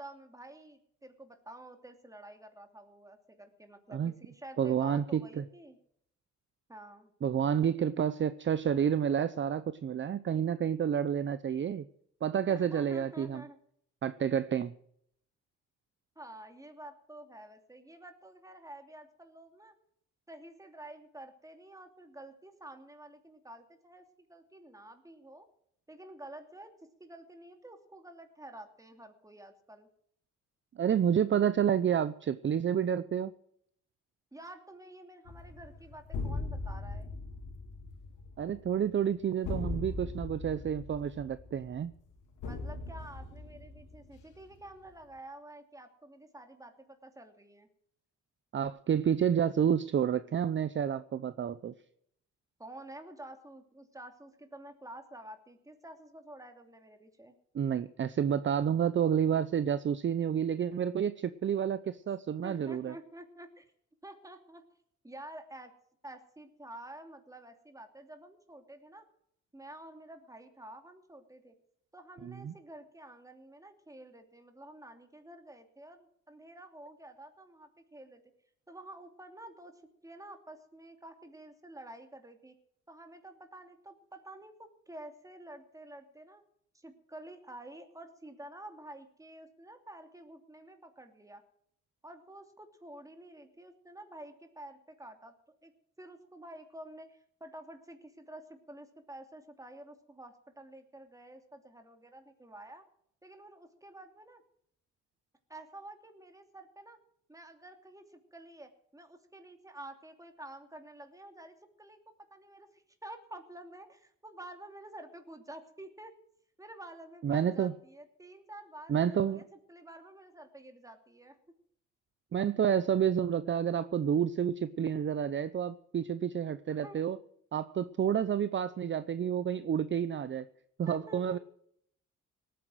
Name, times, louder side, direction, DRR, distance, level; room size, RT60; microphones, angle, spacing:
voice 1, 0.0-5.8 6.7-7.1 12.5-13.6 16.2-19.7 20.3-25.5 25.9-29.9 34.3-37.1 42.4-47.7 52.6-57.3 62.4-63.7 64.0-64.6 65.0-65.7 66.0-69.1 69.5-71.5 71.9-78.2 78.7-82.6 82.9-86.4 86.7-91.4 92.0-95.7 96.0-102.9 103.2-104.4 105.5-107.0 107.3-116.1 116.6-121.4 126.7-127.0 130.9-131.4, right 1 dB, 10° right, 6 dB, 2.8 m, -50 dB
voice 2, 4.6-5.4 7.2-11.9 12.2-13.4 14.0-14.7 30.8-33.3 38.4-41.9 48.5-51.7 57.5-62.9 72.2-72.5 117.2-117.7 118.9-119.4 122.3-127.2 127.5-130.5 130.8-131.4, right 8 dB, 40° right, 14 dB, 0.7 m, -29 dB
sound 1, 35.3-44.7, left 3 dB, 85° left, 2.6 m, -40 dB
18.5 x 9.4 x 6.3 m, 0.70 s
cardioid pair, 90°, 30 cm